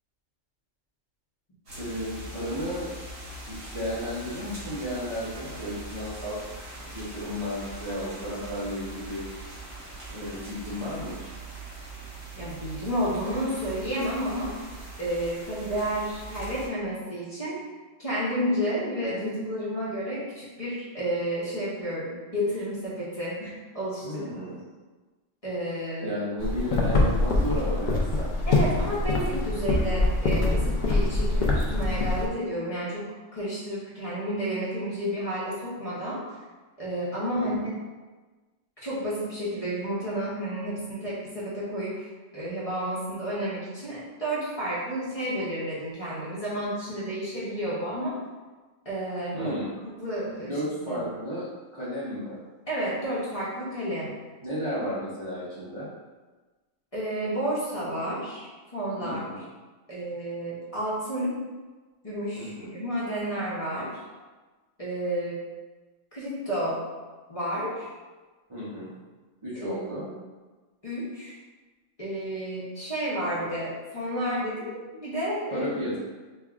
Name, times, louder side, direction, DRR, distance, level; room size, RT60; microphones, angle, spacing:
sound 1, 1.7-16.7, right 2 dB, 60° right, 1.8 m, -41 dB
voice 1, 1.8-2.9 3.5-6.4 6.8-9.2 10.1-11.3 24.0-24.6 26.0-28.3 37.3-37.7 49.3-49.7 50.4-51.5 51.7-52.4 54.4-55.9 59.0-59.4 62.3-62.5 68.5-68.9 69.4-70.1 75.5-76.0, equal, 30° right, -10 dB, 0.6 m, -33 dB
voice 2, 12.4-14.5 15.0-17.6 18.0-24.4 25.4-26.1 28.5-33.0 33.3-36.2 36.8-37.7 38.8-42.1 42.3-48.2 48.8-49.5 49.8-51.0 52.7-54.1 56.9-59.2 59.9-61.4 62.0-63.9 64.8-65.3 66.1-66.8 67.3-67.9 69.6-70.0 70.8-71.3 72.0-75.7, equal, 30° left, -9 dB, 0.8 m, -31 dB
sound 2, 26.4-32.3, left 2 dB, 55° left, 0.5 m, -24 dB
5.3 x 2.3 x 2.3 m, 1.3 s
omnidirectional pair, 1.3 m